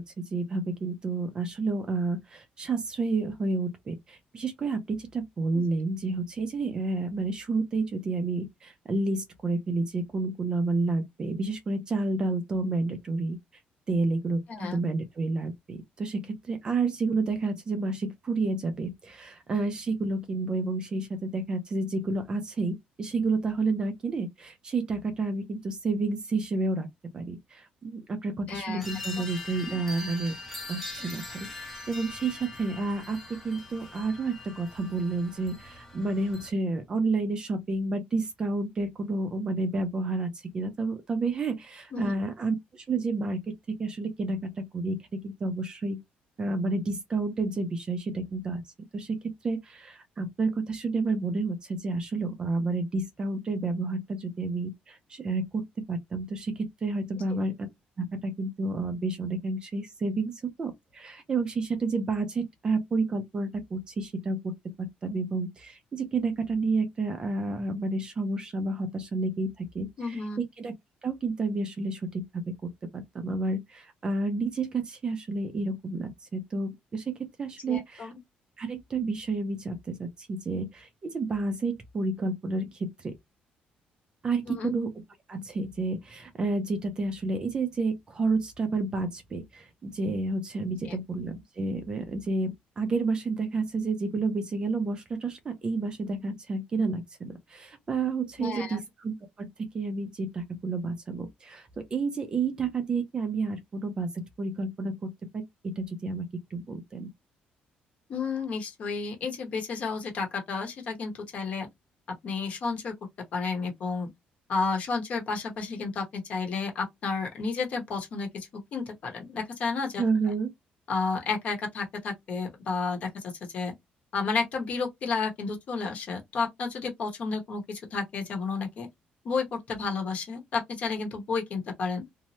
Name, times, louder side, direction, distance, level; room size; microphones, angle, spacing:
voice 1, 0.0-13.4 13.9-26.9 27.1-30.4 30.7-46.0 46.4-48.6 48.9-49.2 49.4-55.6 55.9-57.7 58.0-70.7 71.0-78.1 78.6-83.1 84.2-84.9 85.3-107.1 120.0-120.5, right 3 dB, 25° right, 0.4 m, -30 dB
voice 2, 14.5-14.8 28.5-28.9 41.9-42.1 70.0-70.4 77.7-78.2 84.5-84.7 90.9-91.0 98.4-98.8 108.1-111.7 112.2-112.9 113.3-114.1 114.5-120.0 120.9-123.7 124.1-128.9 129.2-132.0, left 4 dB, 45° left, 0.9 m, -31 dB
sound 1, 28.8-36.5, left 2 dB, 5° left, 0.7 m, -42 dB
2.7 x 2.0 x 2.9 m
cardioid pair, 165°, 3 cm